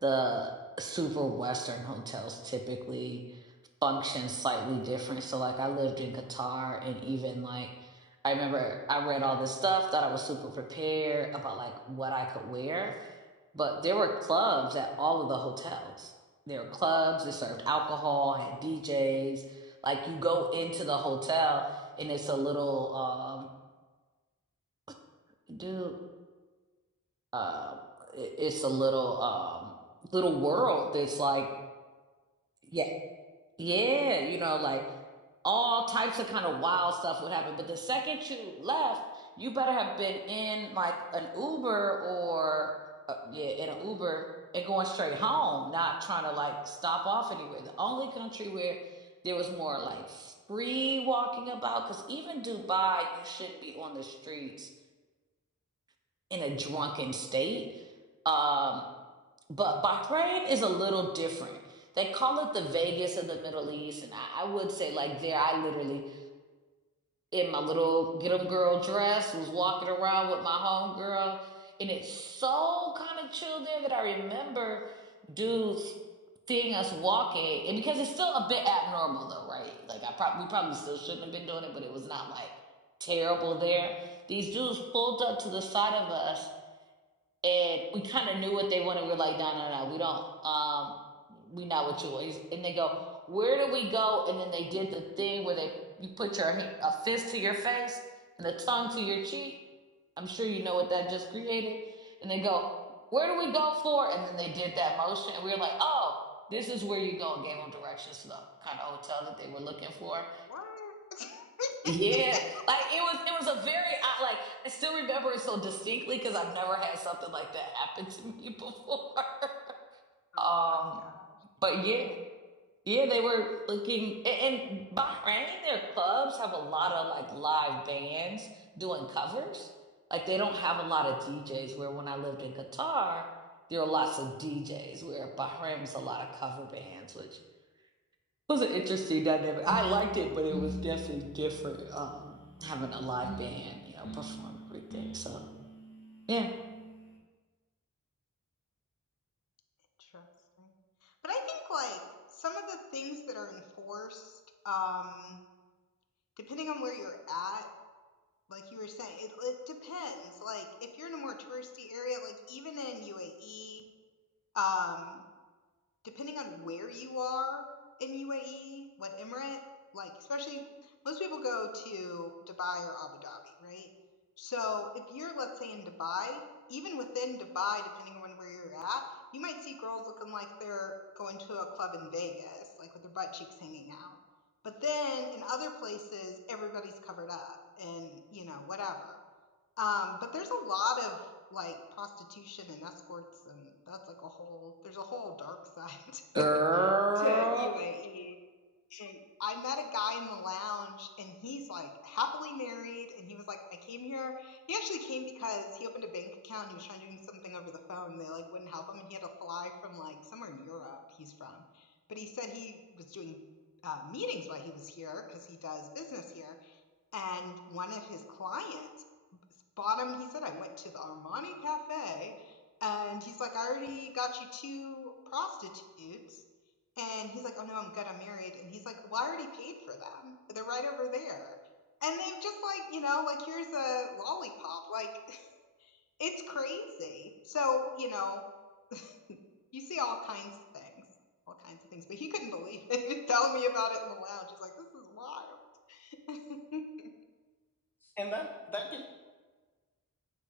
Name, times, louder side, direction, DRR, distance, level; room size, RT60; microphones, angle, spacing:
voice 1, 0.0-3.2 3.8-7.7 8.2-13.0 13.5-16.1 16.5-23.5 25.5-25.9 27.3-27.8 28.1-29.7 30.1-31.4 32.7-32.9 33.6-34.8 35.4-42.7 43.1-44.2 44.5-48.8 49.2-54.7 56.3-57.7 58.2-58.8 59.5-66.2 67.3-71.4 71.8-74.8 75.3-75.9 76.5-82.5 83.0-86.5 87.4-90.9 91.3-95.7 96.0-98.0 98.4-99.6 100.2-102.6 103.1-106.2 106.5-110.4 111.9-112.4 112.7-119.3 120.4-121.0 121.6-122.2 122.9-128.5 128.7-129.7 130.1-133.2 133.7-137.3 138.5-145.5 146.3-146.5 196.3-197.7, right 2 dB, 20° right, 5 dB, 0.5 m, -31 dB
voice 2, 110.5-112.6 120.4-121.4 150.0-150.3 150.6-150.7 151.0-152.1 152.4-154.4 154.6-155.4 156.4-157.7 158.5-163.8 164.5-165.2 166.0-167.7 168.0-169.7 169.9-173.9 174.4-176.4 176.7-184.2 184.6-189.2 189.8-196.5 197.2-198.4 198.9-213.4 213.8-216.8 217.1-218.9 219.8-226.4 227.0-231.6 232.0-235.6 236.2-238.5 238.9-239.4 239.7-241.0 241.5-245.6 245.9-247.1, left 5 dB, 80° left, 7 dB, 0.6 m, -38 dB
sound 1, 139.7-147.2, equal, 50° left, 1.2 m, -44 dB
voice 3, 248.0-249.0, equal, 10° left, 1 dB, 0.8 m, -38 dB
8.5 x 4.9 x 3.4 m, 1.3 s
head